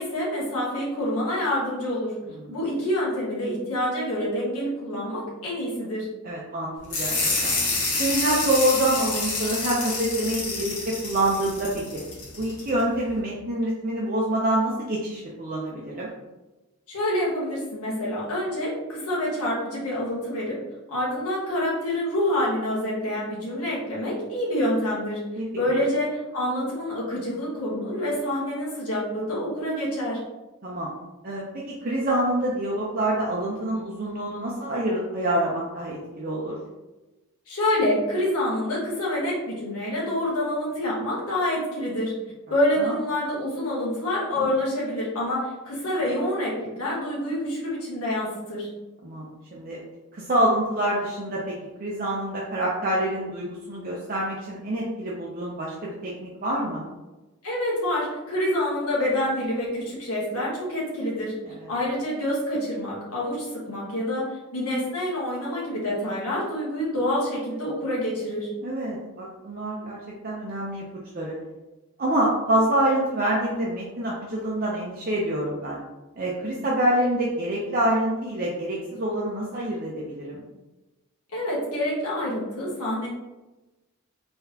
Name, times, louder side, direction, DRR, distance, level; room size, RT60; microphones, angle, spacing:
voice 1, 0.0-2.1 2.5-6.1 16.9-20.6 20.9-25.2 25.6-30.2 37.5-42.1 42.5-48.7 57.4-61.3 61.7-68.5 81.3-83.1, left 1 dB, 80° left, -6 dB, 1.4 m, -27 dB
voice 2, 6.2-7.2 7.4-7.6 8.0-12.0 12.4-16.1 25.4-25.5 30.6-30.9 31.2-36.5 42.8-42.9 49.0-49.8 50.1-51.5 51.8-56.8 61.6-61.7 68.6-70.0 70.2-70.9 71.1-71.3 72.0-75.8 76.2-80.4, right 1 dB, 40° right, -5 dB, 0.5 m, -26 dB
sound 1, 6.9-12.7, left 3 dB, 65° left, 1.4 m, -28 dB
3.9 x 3.4 x 2.8 m, 1.1 s
head